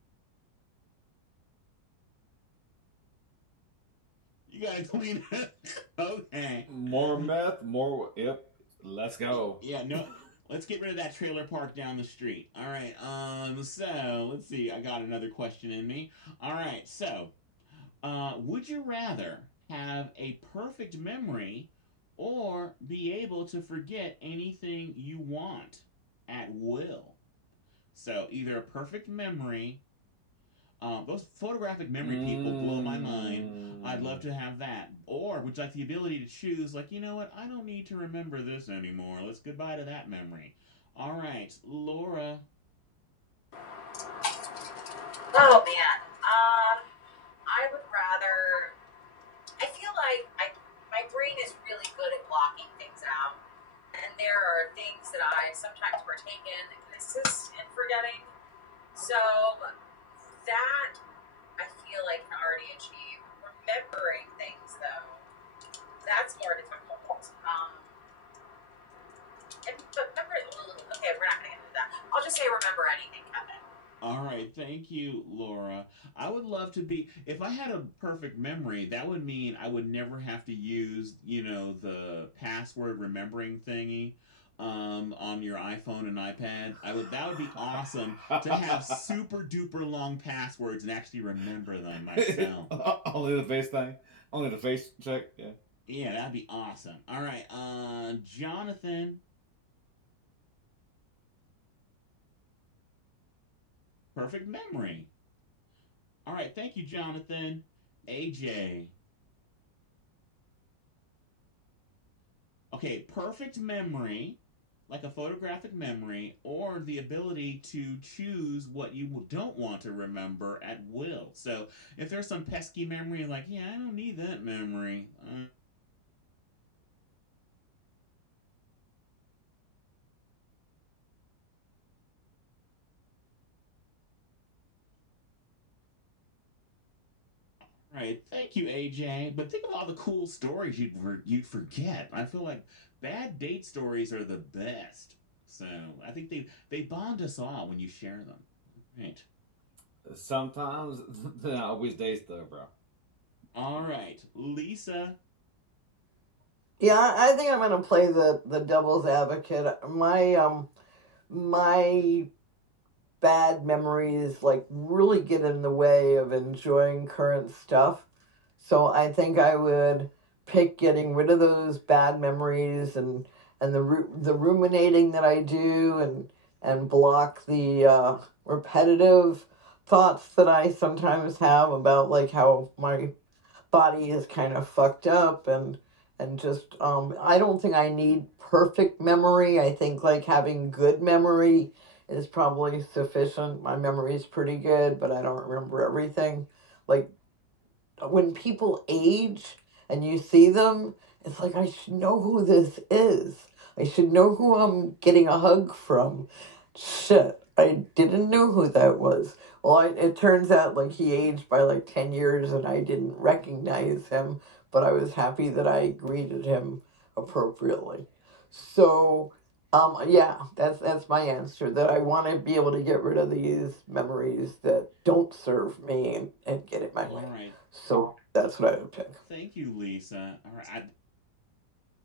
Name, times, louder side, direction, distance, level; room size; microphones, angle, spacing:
voice 1, 4.5-7.3 9.6-10.1 10.5-17.3 17.7-21.6 22.2-25.7 26.3-27.0 28.0-29.8 30.8-42.4 74.0-92.7 95.9-99.2 104.2-105.0 106.3-107.6 108.1-108.9 112.7-114.3 114.9-125.5 137.9-145.1 145.5-148.3 149.0-149.1 153.5-155.2 227.0-227.5 229.3-230.9, left 2 dB, 45° left, 1.1 m, -36 dB
voice 2, 6.7-8.4 8.8-9.6 32.0-34.2 87.1-87.4 88.0-88.8 91.4-91.5 91.9-92.5 92.8-93.9 94.3-95.5 150.0-152.7, right 2 dB, 60° right, 1.3 m, -32 dB
voice 3, 43.5-46.9 47.5-48.7 49.6-50.5 50.9-53.4 53.9-58.2 59.0-59.7 60.5-60.9 61.6-63.2 63.7-64.5 64.8-65.2 65.9-67.0 67.4-67.8 69.5-73.7, left 5 dB, 85° left, 1.6 m, -29 dB
voice 4, 156.8-160.6 161.3-162.3 163.2-167.9 168.7-170.1 170.5-173.2 173.6-176.2 176.6-178.2 178.5-179.4 179.9-183.1 183.7-185.7 186.2-191.7 192.1-196.4 196.9-197.0 198.0-199.5 199.9-200.9 201.2-203.3 203.6-214.3 214.7-216.8 217.2-218.0 218.5-219.3 219.7-227.3 227.7-229.0, right 3 dB, 40° right, 0.5 m, -23 dB
4.4 x 2.5 x 3.6 m
omnidirectional pair, 2.0 m